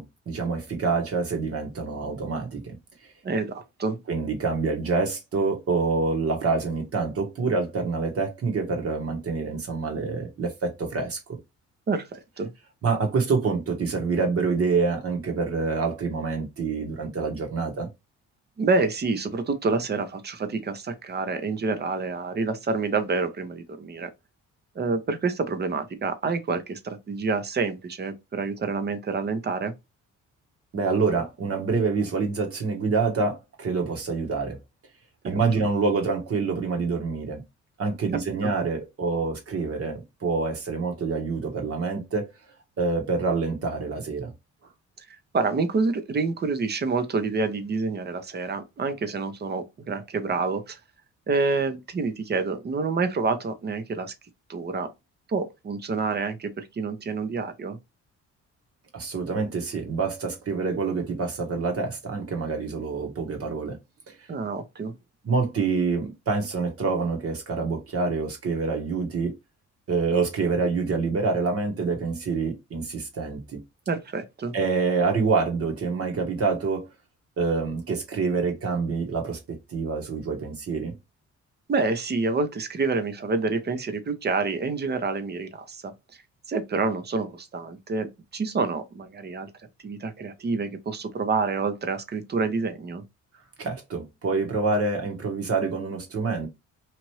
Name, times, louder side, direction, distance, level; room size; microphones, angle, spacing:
voice 1, 0.0-2.8 4.1-11.4 12.8-17.9 30.7-34.6 35.2-37.4 37.8-42.3 42.8-44.3 58.9-63.8 64.1-64.2 65.2-69.3 69.9-73.6 74.5-76.9 77.4-80.9 93.6-96.5, right 4 dB, 50° right, 1.2 m, -26 dB
voice 2, 3.2-4.0 11.9-12.5 18.6-24.1 24.8-29.7 35.2-35.6 38.4-38.5 45.1-50.8 51.3-54.1 54.5-54.9 55.3-57.8 64.3-64.9 73.9-74.5 81.7-85.9 86.5-89.5 89.8-93.0, right 4 dB, 35° right, 0.7 m, -28 dB
3.0 x 2.5 x 3.0 m
cardioid pair, 90°, 30 cm